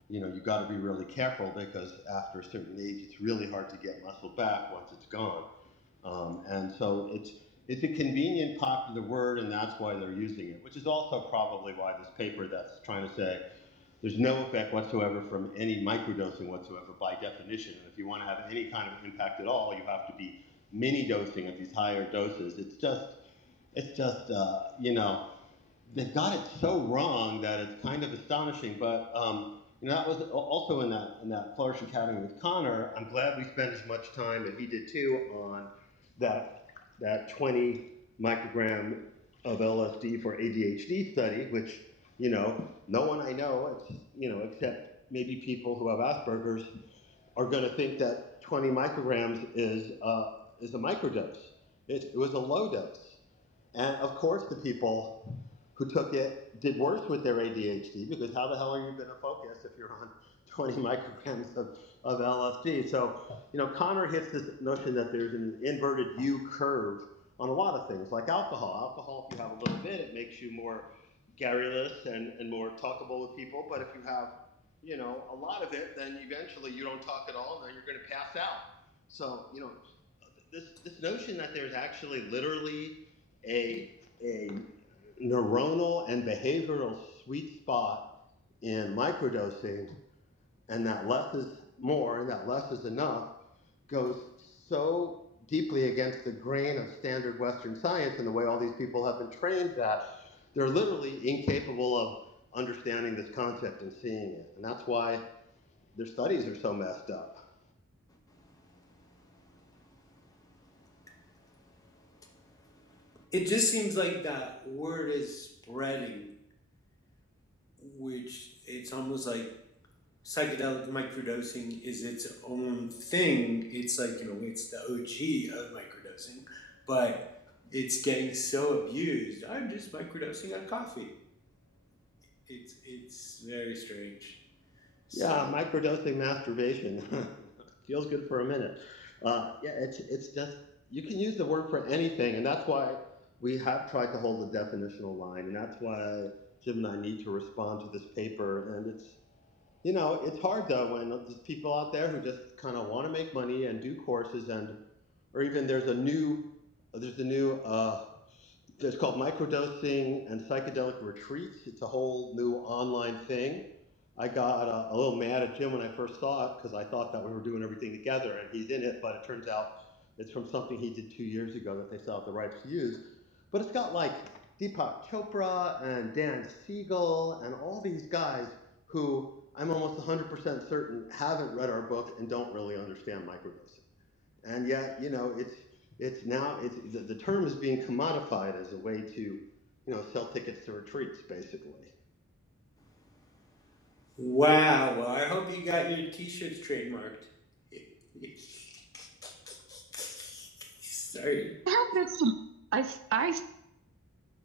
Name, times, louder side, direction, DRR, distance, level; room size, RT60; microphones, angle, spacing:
voice 1, 0.1-5.4 6.0-7.2 7.7-13.6 14.0-20.3 20.7-23.0 23.7-25.4 25.9-29.4 29.8-35.7 36.2-36.4 37.0-37.8 38.2-39.0 39.4-41.8 42.2-44.7 45.1-46.7 47.4-50.3 50.6-51.5 51.9-53.2 53.7-55.4 55.8-56.3 56.6-60.1 60.5-67.0 67.4-70.8 71.4-74.3 74.8-78.6 79.1-79.8 80.5-82.9 83.4-83.9 84.2-84.6 85.0-88.0 88.6-90.0 90.7-91.5 91.8-93.2 93.9-95.1 95.5-102.1 102.5-105.2 106.0-107.5 135.1-137.5 137.9-140.5 140.9-143.0 143.4-146.3 146.6-149.1 149.8-154.7 155.3-156.4 156.9-158.0 158.4-158.5 158.8-163.6 164.2-169.7 170.3-173.0 173.5-174.2 174.6-178.5 178.9-179.2 179.5-183.7 184.4-185.6 186.0-189.4 189.9-191.9, left 3 dB, 30° left, 6 dB, 0.3 m, -33 dB
voice 2, 113.3-116.3 117.8-119.5 120.2-127.1 127.7-131.1 132.5-134.3 135.1-135.5 194.2-197.1 197.7-197.8 198.1-201.5, left 1 dB, 15° left, 1 dB, 0.7 m, -33 dB
voice 3, 201.7-202.3 202.7-203.4, right 5 dB, 60° right, 11 dB, 0.3 m, -28 dB
6.2 x 3.3 x 5.2 m, 0.78 s
head